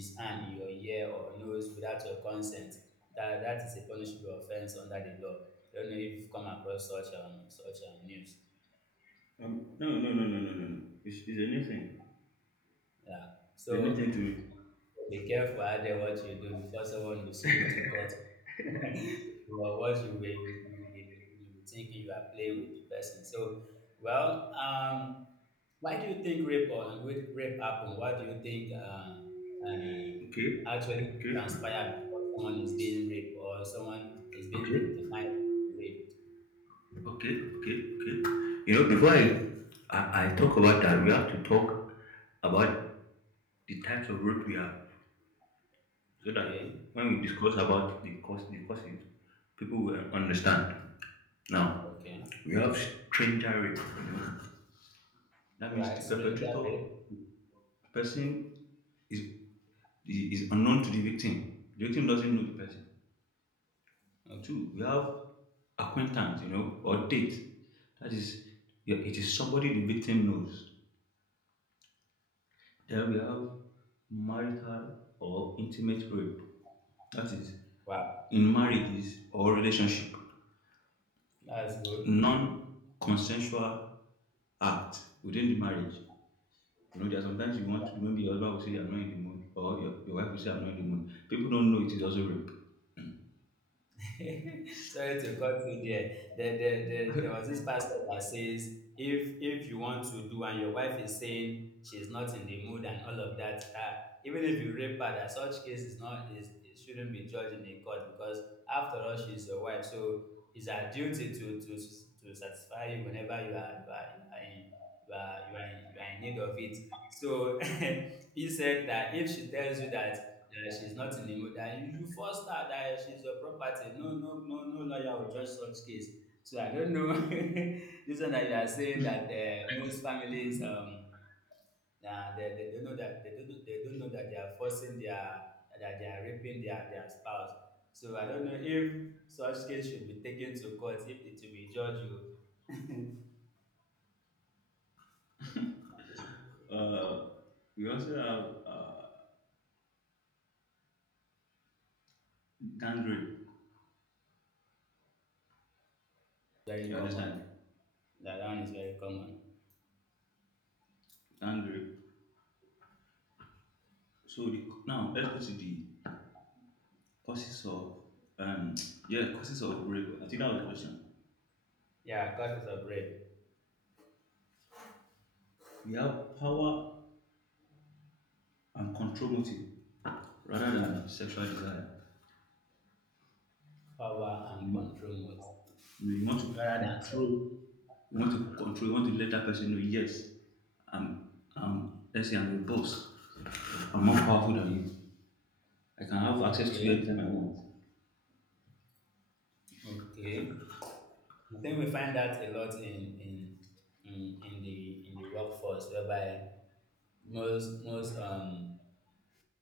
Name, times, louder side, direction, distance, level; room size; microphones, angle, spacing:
voice 1, 0.0-2.8 3.2-5.5 5.7-8.3 9.6-9.8 13.0-13.3 13.6-14.1 15.0-18.1 18.6-23.6 24.0-25.2 25.8-29.2 29.6-30.2 30.6-31.1 31.3-35.3 35.6-36.0 46.4-46.8 51.8-52.3 55.7-56.8 57.5-57.6 64.3-64.4 77.9-78.2 81.4-82.2 86.9-87.0 87.8-87.9 93.9-110.3 110.5-114.6 115.1-116.8 117.1-126.1 126.4-131.0 132.0-137.6 137.9-142.2 142.7-143.2 145.4-145.6 146.1-146.3 156.7-157.4 158.2-159.4 166.6-166.7 172.0-173.2 174.0-174.1 174.7-175.0 175.6-175.9 184.0-185.5 185.8-186.0 186.5-187.2 196.4-197.0 199.7-201.1 201.5-203.5 204.0-206.5 207.3-208.7, left 1 dB, ahead, 1.2 m, -38 dB
voice 2, 9.4-11.8 13.7-14.3 17.4-18.1 18.5-18.9 30.3-30.5 31.2-31.6 34.6-34.8 37.0-39.3 39.9-41.6 42.0-42.8 43.7-44.7 46.2-46.5 46.9-49.0 49.6-50.6 51.5-51.7 52.4-52.9 53.1-54.5 55.6-55.9 56.2-56.7 57.9-58.4 59.1-59.3 60.0-61.4 61.8-62.8 64.4-65.1 65.8-67.4 68.0-68.4 68.9-70.6 72.9-73.5 74.1-74.9 75.2-76.3 77.1-77.5 78.3-80.0 82.0-82.5 83.0-83.8 84.6-86.0 86.9-92.4 93.0-93.1 94.7-94.9 97.1-97.2 114.7-114.9 116.2-116.3 128.9-129.1 145.4-146.4 146.7-147.3 147.8-149.1 152.6-153.2 156.9-157.3 161.4-161.8 164.3-165.8 167.3-167.9 168.4-171.0 175.8-176.8 178.7-179.6 180.4-181.9 184.6-184.8 186.0-186.5 187.1-187.4 188.1-190.2 190.9-191.1 191.6-191.8 192.1-194.9 196.0-197.5 199.8-199.9 200.7-200.8 207.2-207.4, left 2 dB, 40° left, 1.4 m, -32 dB
sound 1, 28.9-30.4 31.4-33.5 34.0-35.9 36.2-36.4 36.9-39.3, right 4 dB, 25° right, 0.4 m, -39 dB
9.1 x 3.8 x 5.6 m
head